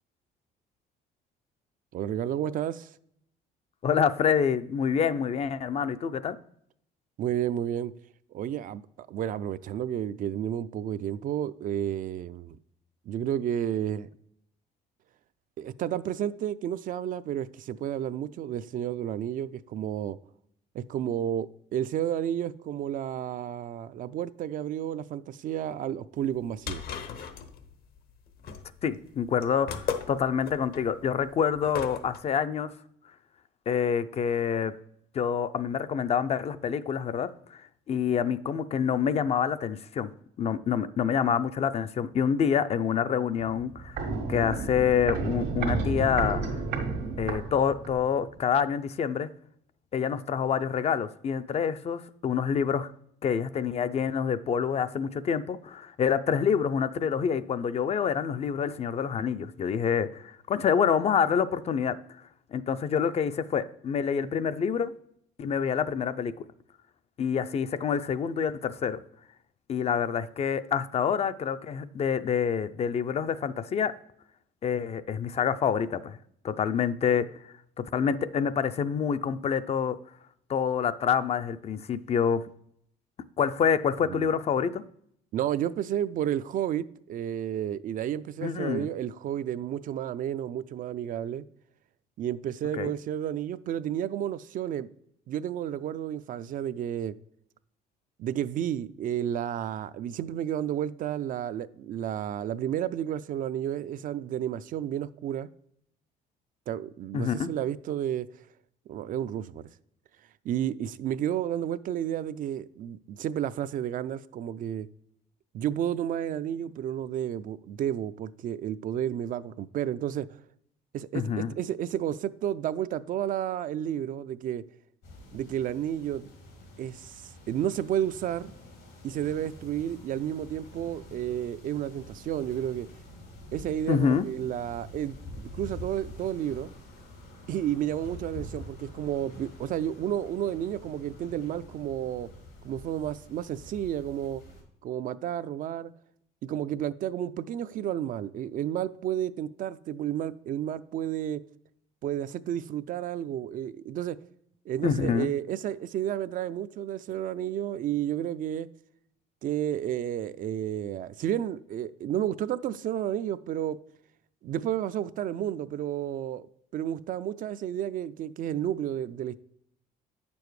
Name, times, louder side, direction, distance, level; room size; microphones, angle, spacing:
voice 1, 1.9-2.9 7.2-7.9 8.3-12.6 13.1-14.1 15.6-20.2 20.7-26.8 84.1-84.3 85.3-91.4 92.2-94.9 95.3-97.2 98.2-105.5 106.7-108.3 108.9-109.7 110.4-114.9 115.5-120.3 120.9-121.3 121.6-124.7 125.3-126.3 126.8-128.5 129.0-132.9 133.5-136.7 137.5-142.3 142.6-144.4 144.8-145.9 146.4-151.4 152.0-154.2 154.7-158.7 159.4-163.8 164.4-166.5 166.7-169.3, right 10 dB, 55° right, 0.4 m, -31 dB
voice 2, 3.8-6.4 28.8-32.7 33.7-34.7 35.1-37.6 37.9-40.1 40.4-44.0 44.3-46.6 47.2-49.3 49.9-52.9 53.2-62.0 62.5-64.9 65.4-66.5 67.2-69.0 69.7-73.9 74.6-76.2 76.4-77.3 77.9-80.0 80.5-82.5 83.4-84.8 88.4-88.9 92.8-92.9 107.1-107.5 121.1-121.5 133.9-134.2 154.8-155.3, left 7 dB, 40° left, 0.4 m, -27 dB
sound 1, 26.2-32.2, left 7 dB, 65° left, 0.9 m, -37 dB
Walk footsteps, 43.4-48.1 48.4-48.5, right 4 dB, 85° right, 1.6 m, -31 dB
sound 2, 125.0-144.6, equal, 85° left, 2.5 m, -47 dB
8.9 x 6.9 x 3.2 m
cardioid pair, 110°, 17 cm